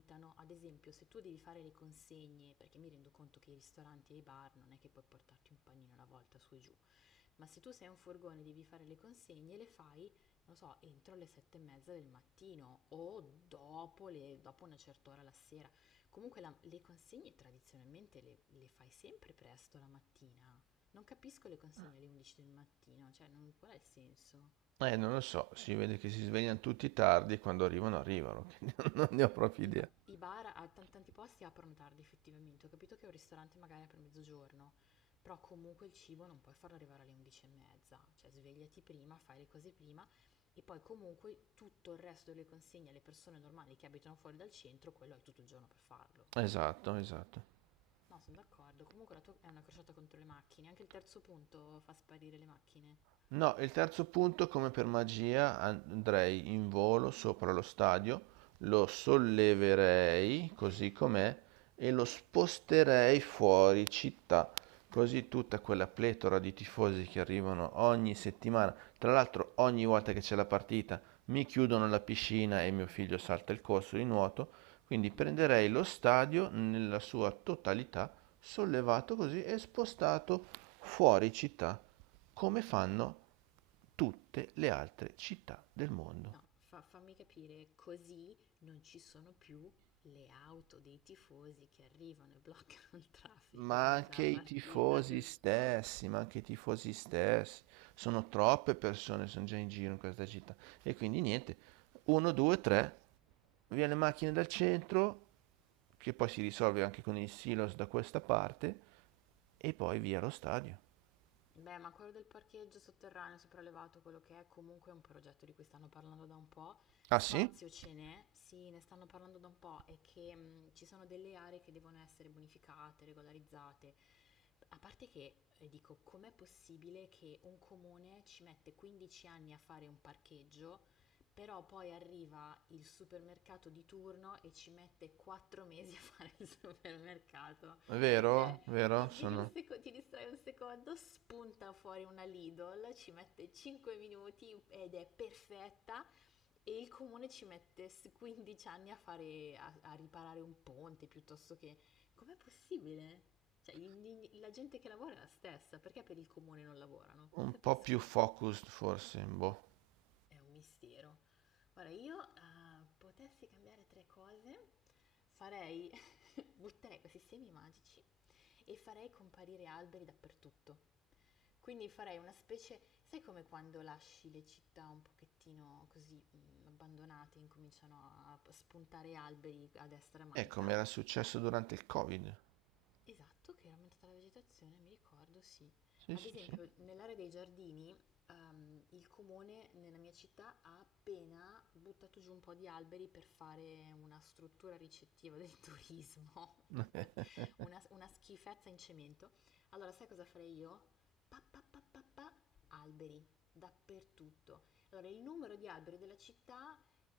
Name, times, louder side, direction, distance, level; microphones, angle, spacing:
voice 1, 0.0-20.6 20.9-24.5 29.6-40.3 40.6-46.3 48.1-53.0 60.6-61.0 75.1-75.7 86.2-95.9 111.5-153.3 153.6-158.1 160.3-168.0 168.3-170.9 171.2-180.9 183.1-201.0 201.3-202.4 202.7-206.9, left 9 dB, 45° left, 5.2 m, -57 dB
voice 2, 24.8-29.9 46.4-47.4 53.3-61.4 61.8-78.2 78.4-81.8 82.4-83.2 84.0-86.3 93.5-101.7 102.1-103.0 103.7-105.2 106.0-108.8 109.6-110.8 117.1-117.5 137.9-139.5 157.3-159.6 180.3-182.4 186.1-186.3 196.7-197.5, right 38 dB, 65° right, 0.3 m, -34 dB
figure-of-eight pair, 50°, 0 cm